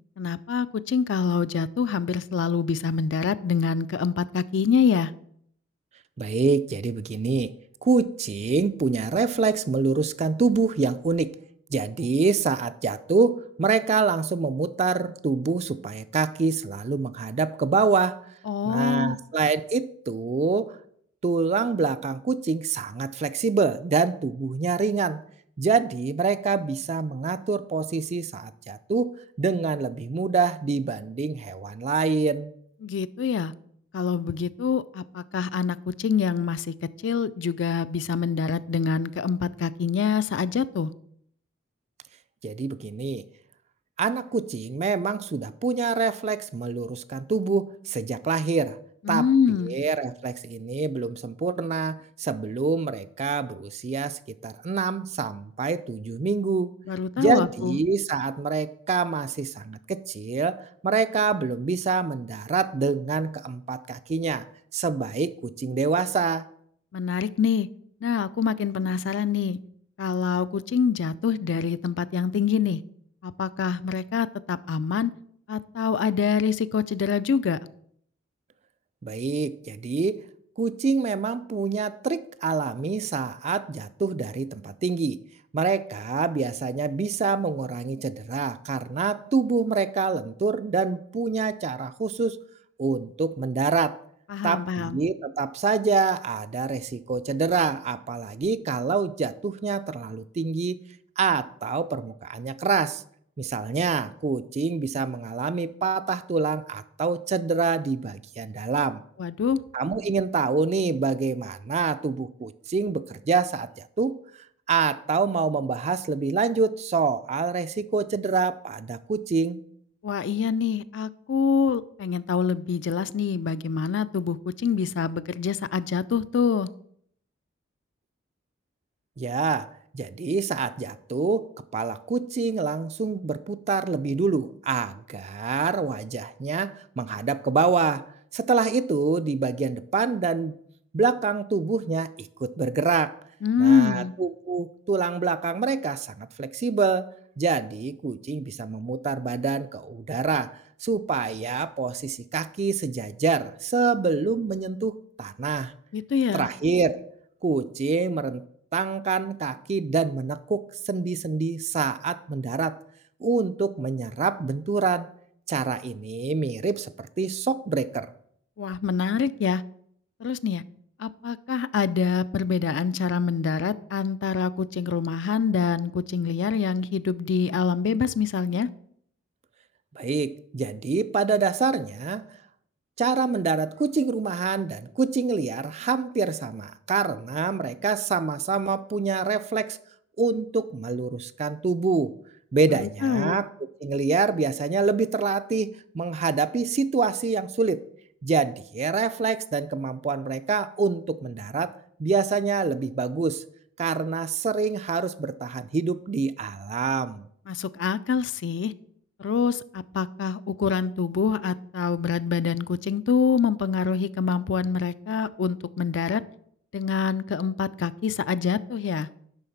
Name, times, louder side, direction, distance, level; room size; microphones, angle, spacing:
voice 1, 0.2-5.1 18.5-19.2 32.8-33.5 33.9-36.7 37.0-40.9 49.1-49.7 56.9-57.8 66.9-67.7 68.0-69.6 70.0-72.8 73.2-75.1 75.5-77.6 94.3-95.0 109.2-109.6 120.0-126.7 143.4-144.1 155.9-156.5 168.6-169.6 170.2-170.6 171.0-178.7 192.8-193.4 207.5-208.7 209.2-216.2 216.7-219.1, left 6 dB, 65° left, 0.3 m, -25 dB
voice 2, 6.2-7.5 7.8-11.4 11.7-18.3 18.7-20.7 21.2-25.2 25.6-29.1 29.4-32.5 42.4-43.2 44.0-48.8 49.1-49.3 49.6-56.7 57.2-64.5 64.7-66.5 79.0-80.2 80.6-85.2 85.5-92.4 92.8-94.0 94.4-100.8 101.2-103.0 103.4-109.0 109.7-114.2 114.7-119.6 129.2-131.5 131.7-138.1 138.3-140.6 140.9-142.1 142.4-143.2 143.6-147.1 147.4-150.5 150.8-155.7 156.3-157.0 157.4-158.4 158.7-162.8 163.2-165.1 165.5-168.1 180.0-182.2 183.0-189.8 190.2-192.1 192.5-193.5 193.8-197.8 198.2-201.7 202.0-203.4 203.8-207.2, right 4 dB, 35° right, 0.3 m, -26 dB
10.5 x 3.9 x 5.7 m
head